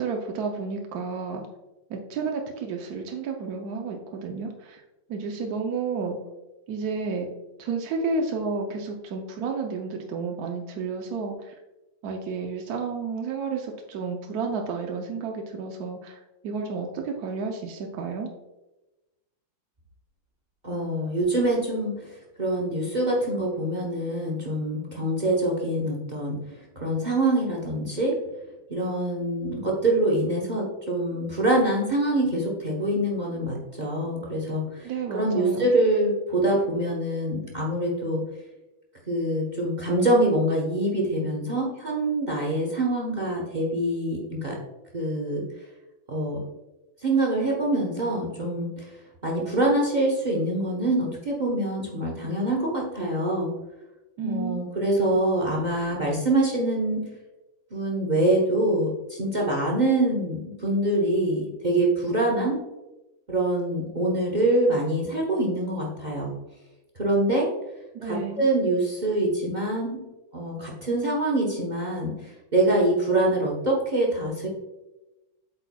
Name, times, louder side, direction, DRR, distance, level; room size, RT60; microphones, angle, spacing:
voice 1, 0.0-1.5 1.9-4.8 5.1-6.2 6.7-7.3 7.6-11.5 12.0-18.3 34.8-35.7 54.2-54.7 55.0-55.2 67.9-68.5, right 4 dB, 70° right, 2 dB, 0.9 m, -31 dB
voice 2, 20.6-22.0 22.4-26.4 26.8-28.2 28.7-34.9 35.1-38.2 39.1-44.5 44.9-45.4 46.1-46.4 47.0-48.8 49.2-53.5 54.2-57.0 57.7-62.6 63.3-66.3 67.0-67.5 68.0-70.0 70.3-74.5, right 1 dB, 45° right, -1 dB, 0.5 m, -25 dB
8.1 x 5.5 x 2.2 m, 1.0 s
omnidirectional pair, 2.3 m